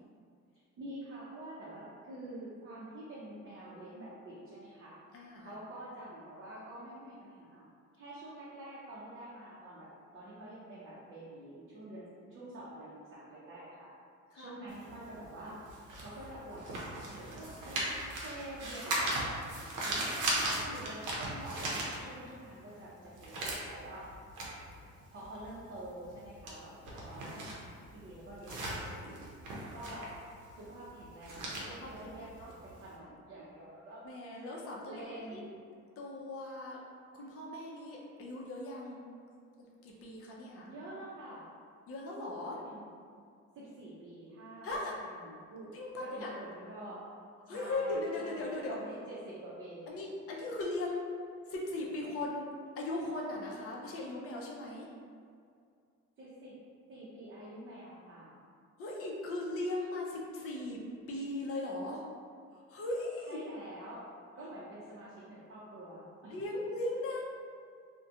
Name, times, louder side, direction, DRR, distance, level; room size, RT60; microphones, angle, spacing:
voice 1, 0.8-5.0 5.4-7.6 7.9-13.9 14.3-15.6 16.0-19.4 19.8-24.1 25.1-29.3 29.7-30.1 30.6-34.0 34.8-35.5 40.7-41.5 42.3-42.9 43.5-44.9 45.2-45.7 46.0-47.0 47.5-49.8 56.2-56.6 56.9-58.4 63.3-64.1 64.4-66.3, right 1 dB, 45° right, -7 dB, 0.5 m, -47 dB
voice 2, 5.1-5.6 14.3-14.6 31.7-32.5 34.0-35.0 35.3-35.4 36.0-36.8 37.1-39.0 39.8-40.7 41.9-42.6 44.6-45.0 45.7-46.3 47.5-48.8 49.9-51.1 51.5-54.9 58.8-60.8 61.1-62.1 62.5-63.4 66.3-67.2, left 2 dB, 50° left, -3 dB, 0.5 m, -38 dB
sound 1, 14.7-22.5 22.8-32.9, right 1 dB, 85° right, 0.6 m, -38 dB
2.3 x 2.1 x 2.7 m, 2.2 s
cardioid pair, 90°, 30 cm